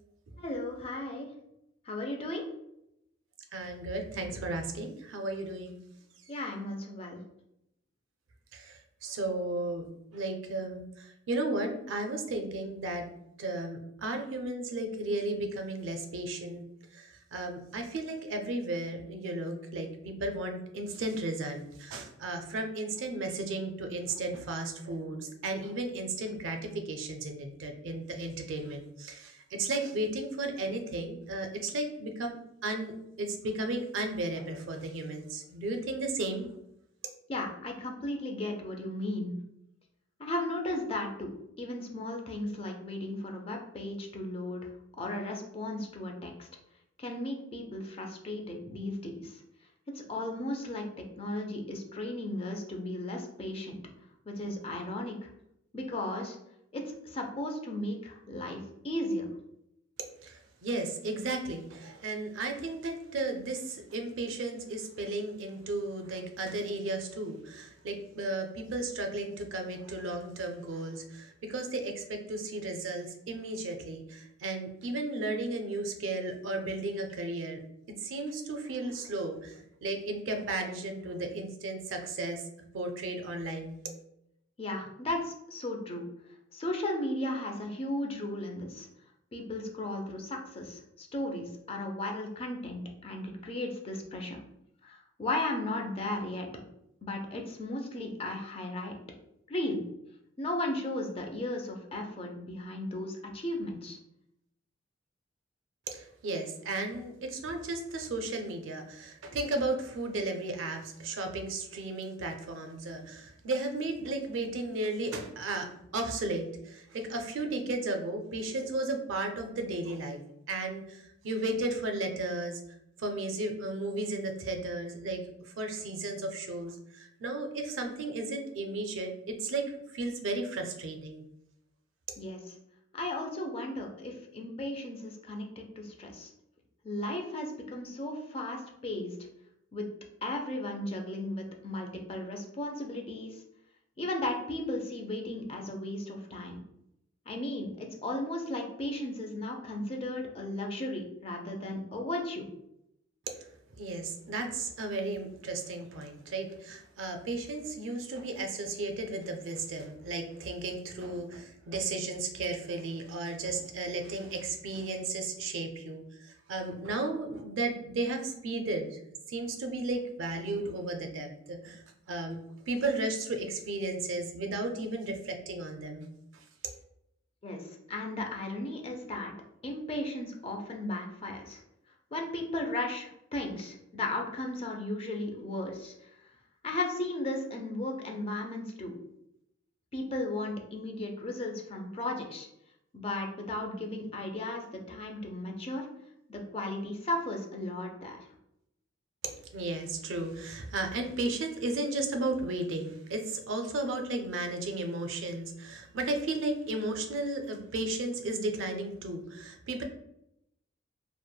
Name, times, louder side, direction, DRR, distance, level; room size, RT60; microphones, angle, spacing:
voice 1, 0.4-1.3 1.8-2.4 6.3-7.2 37.3-39.3 40.2-41.3 41.6-44.7 45.0-46.5 47.0-49.4 49.9-50.9 51.2-53.8 54.3-55.3 55.7-56.4 56.7-59.3 84.6-86.0 86.5-88.9 89.3-94.4 94.8-96.5 97.0-98.9 99.5-99.8 100.4-104.0 132.2-132.6 132.9-136.3 136.8-139.1 139.7-139.9 140.2-143.4 144.0-146.6 147.3-152.5 177.4-179.3 179.6-181.6 182.1-185.9 186.6-189.0 189.9-192.5 192.9-195.9 196.3-198.2, left 1 dB, 30° left, 2 dB, 0.4 m, -35 dB
voice 2, 3.5-5.8 8.5-13.1 13.4-16.6 16.9-32.4 32.6-36.5 60.2-77.6 78.0-82.4 82.7-83.8 105.9-115.7 115.9-120.2 120.5-122.6 123.0-131.3 153.8-169.0 169.3-171.8 172.1-172.4 172.7-176.1 199.2-209.8, right 2 dB, 80° right, 5 dB, 0.4 m, -34 dB
3.0 x 2.1 x 2.2 m, 0.79 s
head